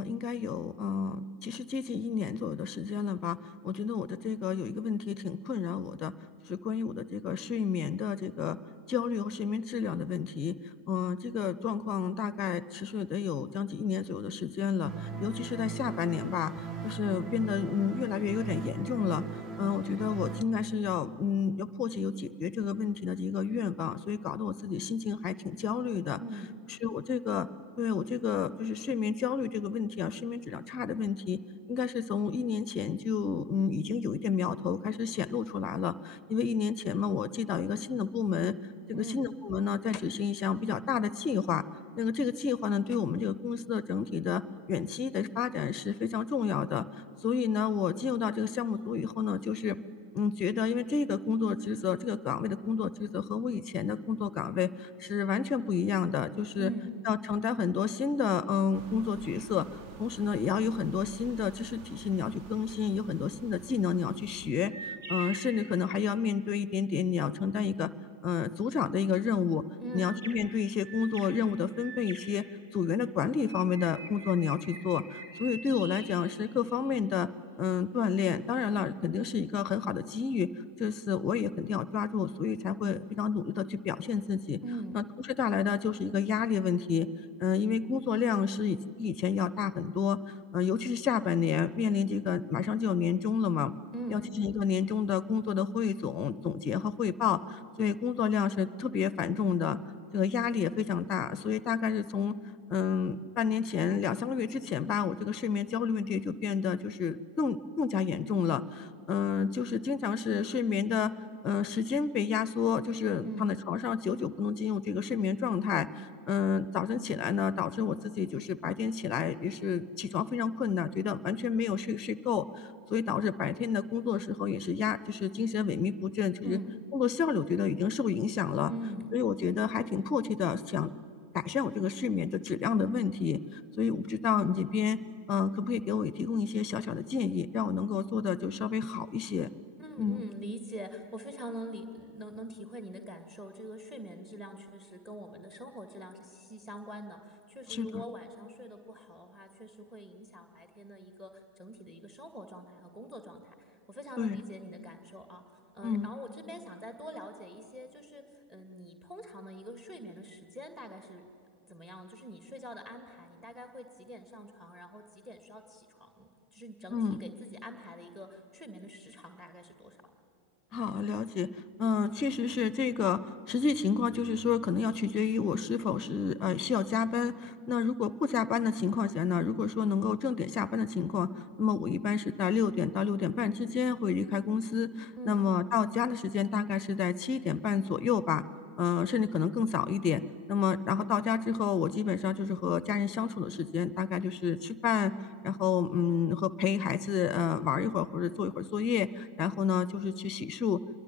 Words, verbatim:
应该有，嗯，其实接近一年左右的时间了吧。我觉得我的这个有一个问题挺困扰我的，就是关于我的这个睡眠的这个焦虑和睡眠质量的问题。嗯，这个状况大概持续了得有将近一年左右的时间了，尤其是在下半年吧，就是变得，嗯，越来越有点严重了。嗯，我觉得我应该是要嗯，要迫切有解决这个问题的一个愿望，所以搞得我自己心情还挺焦虑的。嗯。是我这个对，我这个就是睡眠焦虑这个问题啊，睡眠质量差的问题，应该是从一年前就，嗯，已经有一点苗头开始显露出来了。因为一年前嘛，我接到一个新的部门，这个新的嗯。部门呢，在执行一项比较大的计划，那个这个计划呢，对我们这个公司的整体的远期的发展是非常重要的。所以呢，我进入到这个项目组以后呢，就是，嗯，觉得因为这个工作职责这个岗位的工作职责和我以前的工作岗位是完全不一样的，就是嗯。要承担很多新的，嗯，工作角色，同时呢，也要有很多新的知识体系你要去更新，有很多新的技能你要去学，嗯，甚至可能还要面对一点点你要承担一个，呃，组长的一个任务，你要嗯。去面对一些工作任务的分配，一些组员的管理方面的工作你要去做。所以对我来讲是各方面的，嗯，锻炼，当然了，肯定是一个很好的机遇，这次我也肯定要抓住，所以才会非常努力地去表现自己。那嗯。同时带来的就是一个压力问题，嗯，因为工作量是以比以前要大很多，呃，尤其是下半年面临这个马上就要年终了嘛，要嗯。进行一个年终的工作的汇总、总结和汇报，所以工作量是特别繁重的，这个压力也非常大。所以大概是从，嗯，半年前两三个月之前吧，我这个睡眠焦虑问题就变得就是更更加严重了。嗯，就是经常是睡眠的，呃，时间被压缩，就是躺在嗯。床上久久不能进入这个睡眠状态。嗯，早晨起来呢，导致我自己就是白天起来也是起床非常困难，觉得完全没有睡睡够，所以导致白天的工作时候也是压就是精神萎靡不振，就是嗯。工作效率我觉得已经受影响了。所以嗯。我觉得还挺迫切地想改善我这个睡眠的质量的问题，所以我不知道你这边，嗯，可不可以给我也提供一些小小的建议，让我能够做得就稍微好一些？嗯。嗯嗯，理解，我非常能理能能体会你的感受。这个睡眠质量确实跟我们的生活质量是息息相关的，确实如果是的。晚上睡得不好的话，确实会影响白天的一个整体的一个生活状态和工作状态，我非常能理对。解你的感受啊。嗯，然后我嗯。这边想再多了解一些，就是，嗯，你通常的一个睡眠的时间大概是怎么样？就是你睡觉的安排，你大概会几点上床，然后几点需要起床？就是你整体给嗯。自己安排的一个睡眠的时长大概是多少？好，了解。嗯，确实是这个实际情况就是说可能要取决于我是否是，呃，需要加班。那如果不加班的情况下呢，如果说能够正点下班的情况，那么我一般是在六点到六点半之间会离开公司，那嗯。么到家的时间大概是在七点半左右吧，呃，甚至可能更早一点。那么然后到家之后，我基本上就是和家人相处的时间，大概就是吃饭，然后，嗯，和陪孩子，呃，玩儿一会儿或者做一会儿作业，然后呢，就是去洗漱。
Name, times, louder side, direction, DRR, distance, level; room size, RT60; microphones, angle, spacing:
voice 1, 0.0-3.4 3.6-6.1 6.5-8.6 8.9-10.6 10.9-16.5 16.8-19.2 19.6-26.2 26.8-27.5 27.8-31.4 31.7-38.5 38.9-41.6 42.0-46.8 47.2-49.8 50.1-56.7 57.0-59.7 60.0-64.7 65.1-67.9 68.2-69.6 69.9-72.4 72.7-77.3 77.6-80.5 80.8-84.6 84.9-85.0 85.4-87.1 87.4-90.2 90.5-93.7 94.1-99.8 100.1-102.4 102.7-111.1 111.4-126.6 126.9-128.7 129.1-130.9 131.3-135.0 135.3-139.5 140.0-140.2 147.7-148.0 154.2-154.4 155.8-156.1 166.9-167.2 170.7-171.5 171.8-173.2 173.5-181.3 181.6-188.4 188.8-190.2 190.5-195.1 195.4-200.8, left 7 dB, 30° left, 19 dB, 0.6 m, -30 dB
sound 1, 14.9-20.4, right 6 dB, 25° right, 1.2 m, -39 dB
voice 2, 26.2-26.6 38.9-39.2 56.6-56.9 69.8-70.1 84.6-85.0 93.9-94.3 113.2-113.5 126.4-126.7 128.7-129.1 139.8-155.4 155.7-158.2 158.5-161.2 161.6-170.0 185.2-185.4, right 1 dB, 10° right, 6 dB, 2.0 m, -43 dB
sound 2, 58.7-64.5, right 5 dB, 40° right, 1.6 m, -49 dB
sound 3, 64.7-66.4 69.9-73.1 73.5-76.9, right 2 dB, 65° right, 4.1 m, -44 dB
27.0 x 23.0 x 9.1 m, 2.5 s
figure-of-eight pair, 90°, 0 cm